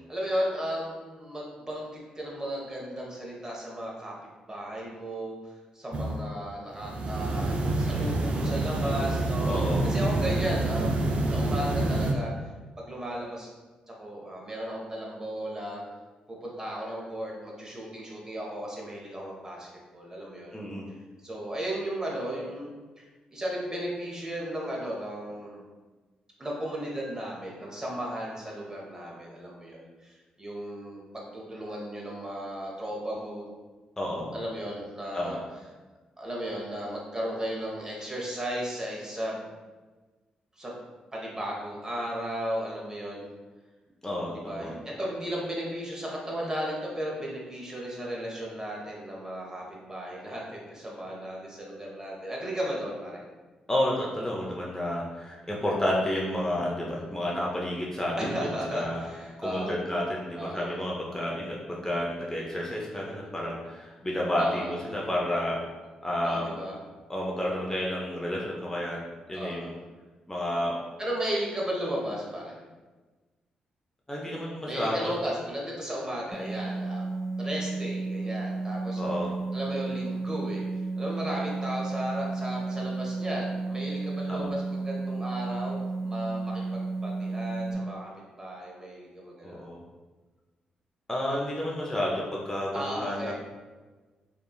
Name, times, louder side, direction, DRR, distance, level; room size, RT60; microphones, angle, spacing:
voice 1, 0.1-4.1 4.4-9.5 9.8-10.9 11.3-12.5 12.8-13.5 13.9-15.8 16.3-20.6 21.2-22.7 23.0-23.1 23.3-25.6 26.4-33.5 34.3-35.4 36.2-39.4 40.6-40.7 41.1-43.3 44.3-53.2 58.2-59.7 60.4-60.8 64.4-64.7 66.2-66.8 69.3-69.7 71.0-72.6 74.6-77.0 77.3-79.0 79.5-89.6 92.7-93.3, equal, 25° right, -3 dB, 0.8 m, -35 dB
sound 1, 5.9-6.3 6.7-12.1, right 2 dB, 55° right, 0.3 m, -27 dB
voice 2, 9.5-9.9 20.5-20.9 34.0-34.3 35.1-35.4 44.0-44.7 53.7-58.2 58.7-59.0 59.4-65.6 66.0-66.4 67.1-69.0 69.3-69.7 70.3-70.7 74.1-75.1 79.0-79.3 84.3-84.5 89.4-89.8 91.1-93.3, left 1 dB, 15° left, -4 dB, 0.5 m, -30 dB
sound 2, 76.3-87.7, right 3 dB, 5° right, 1.2 m, -32 dB
2.9 x 2.3 x 2.3 m, 1.3 s
supercardioid pair, 55°, 3 cm